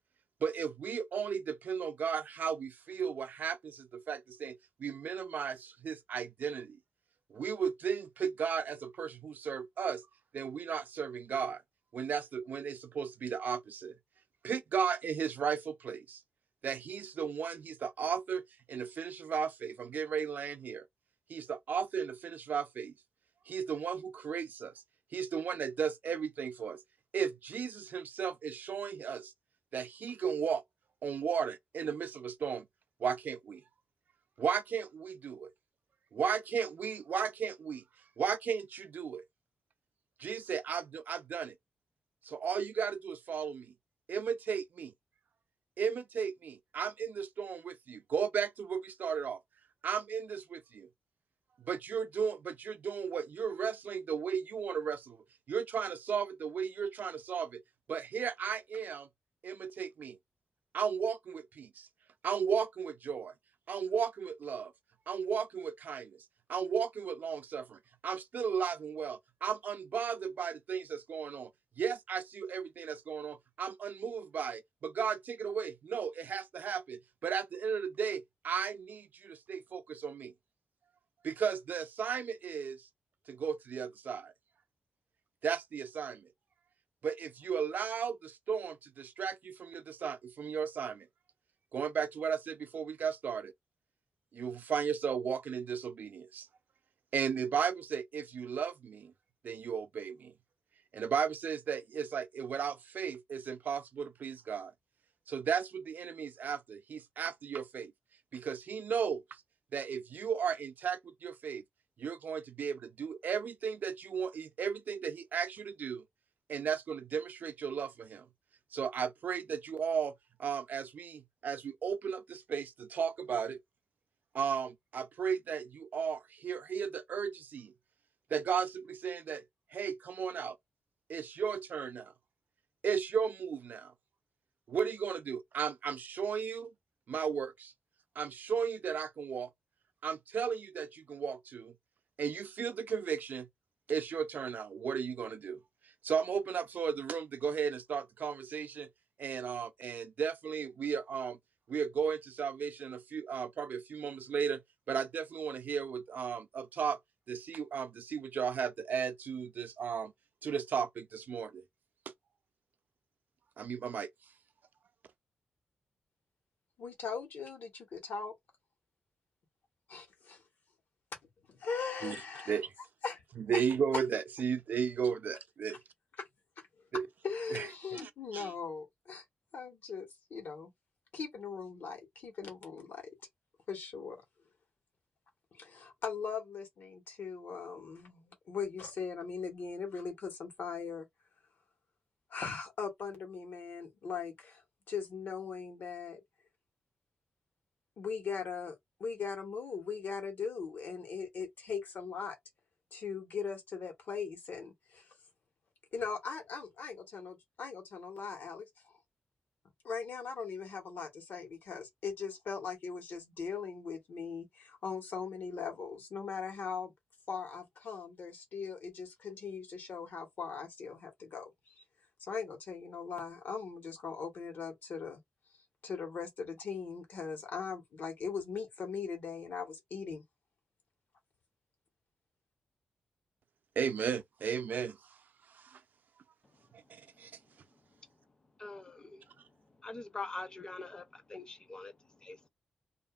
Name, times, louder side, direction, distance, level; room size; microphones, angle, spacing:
voice 1, 0.4-6.8 7.3-10.1 10.3-11.6 11.9-14.0 14.4-16.2 16.6-20.8 21.3-22.9 23.5-24.7 25.1-26.8 27.1-29.3 29.7-30.6 31.0-32.7 33.0-33.6 34.4-35.5 36.1-37.8 38.2-39.2 40.2-41.5 42.2-43.7 44.1-44.9 45.8-49.4 49.8-50.9 51.6-55.2 55.5-57.6 57.9-59.1 59.4-60.2 60.7-61.9 62.2-63.3 63.7-64.7 65.1-66.2 66.5-71.5 71.8-80.3 81.2-82.9 83.3-84.3 85.4-86.3 87.0-91.1 91.7-93.5 94.3-96.5 97.1-99.1 99.4-100.3 100.9-104.7 105.3-107.9 108.3-109.4 109.7-111.6 112.0-116.0 116.5-118.3 118.7-123.6 124.3-127.7 128.3-129.4 129.7-130.6 131.1-132.1 132.8-133.9 134.7-136.7 137.1-137.7 138.2-139.5 140.0-141.7 142.2-143.5 143.9-145.6 146.0-148.9 149.2-151.4 151.7-154.6 154.9-157.0 157.3-160.1 160.4-161.6 163.6-164.1 172.0-172.2 172.5-172.7 173.4-175.8 176.9-177.1 177.5-178.5 233.8-235.2 235.5-235.8 236.9-237.3, right 7 dB, 65° right, 0.5 m, -35 dB
voice 2, 166.8-168.3 169.9-170.4 171.5-172.6 173.0-173.2 173.5-173.6 177.2-179.2 179.5-180.7 181.1-183.0 183.7-184.2 185.5-191.1 192.3-194.6 194.9-196.2 198.0-198.7 199.0-202.4 202.9-205.1 205.9-208.9 209.8-216.9 217.3-221.8 222.3-225.2 225.8-230.2, left 5 dB, 75° left, 1.2 m, -40 dB
voice 3, 238.6-239.3 239.8-241.9 242.2-242.5, left 3 dB, 25° left, 0.6 m, -44 dB
2.8 x 2.5 x 2.4 m
wide cardioid pair, 125°, 3 cm